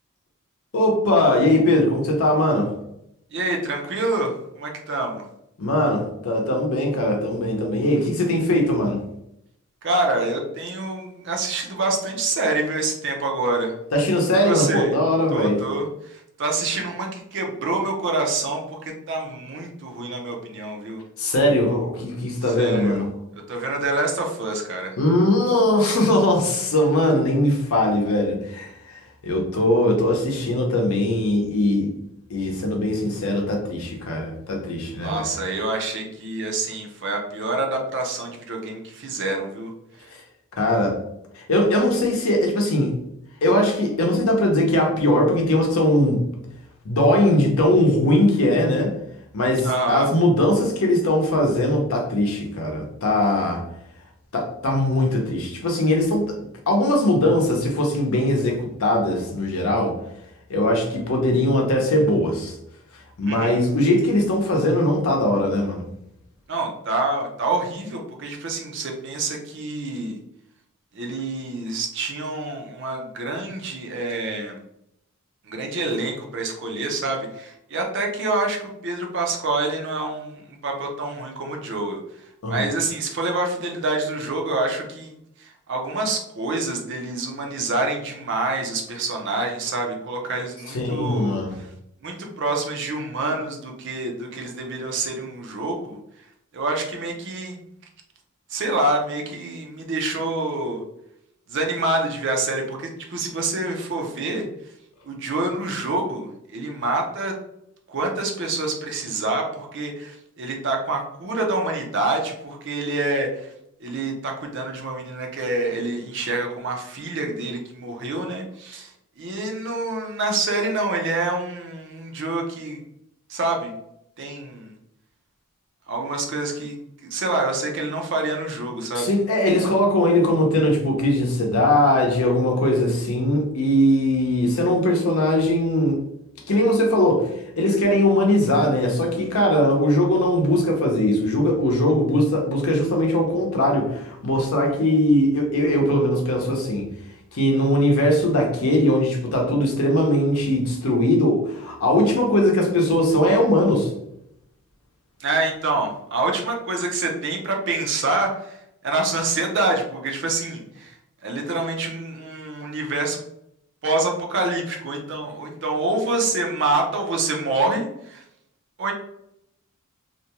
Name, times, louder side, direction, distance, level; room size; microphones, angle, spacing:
voice 1, 0.7-2.7 5.6-9.0 13.9-15.6 21.2-23.1 25.0-31.9 32.3-35.3 40.6-41.0 41.3-42.9 43.4-46.2 46.8-48.9 49.3-53.6 54.3-56.3 56.7-60.0 60.5-62.5 63.2-65.9 82.4-82.7 90.7-91.6 128.9-136.0 136.5-146.9 147.3-153.9, left 1 dB, 70° left, 0.7 m, -20 dB
voice 2, 3.3-5.2 9.8-13.7 14.4-14.9 15.3-21.0 22.6-23.0 23.5-24.9 35.0-39.7 49.6-50.1 63.2-63.6 66.5-70.1 70.9-74.6 75.5-82.0 82.5-85.1 85.4-91.7 92.0-96.0 96.5-97.6 98.5-100.8 101.5-104.5 105.0-107.3 107.9-113.5 113.8-118.9 119.2-122.8 123.3-123.7 124.2-124.7 125.9-126.8 127.1-129.1 155.2-158.6 158.8-160.9 161.2-163.2 163.8-168.2 168.8-168.9, right 2 dB, 55° right, 0.5 m, -26 dB
2.5 x 2.2 x 2.8 m
head